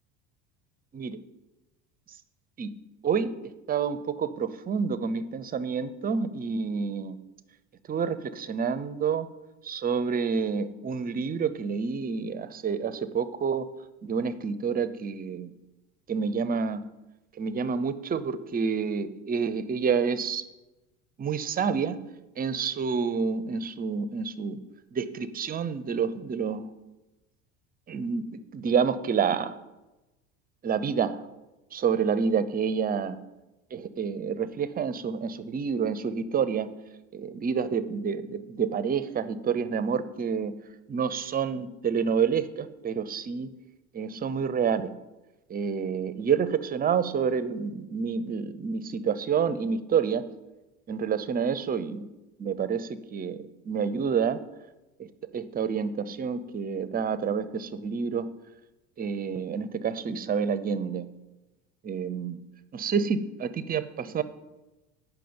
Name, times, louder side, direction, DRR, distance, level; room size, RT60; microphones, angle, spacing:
voice 1, 3.0-7.2 7.9-9.3 9.6-13.7 14.0-15.5 16.1-16.8 17.4-20.4 21.2-22.0 22.4-24.6 24.9-26.7 27.9-29.6 30.6-31.2 31.7-33.2 33.7-36.7 37.1-40.5 40.9-43.5 43.9-44.9 45.5-50.2 50.9-52.0 52.4-54.4 55.0-58.3 59.0-61.1 61.8-62.4 62.7-64.2, right 6 dB, 25° right, 14 dB, 0.7 m, -28 dB
9.2 x 5.9 x 7.0 m, 1.0 s
supercardioid pair, 105°, 34 cm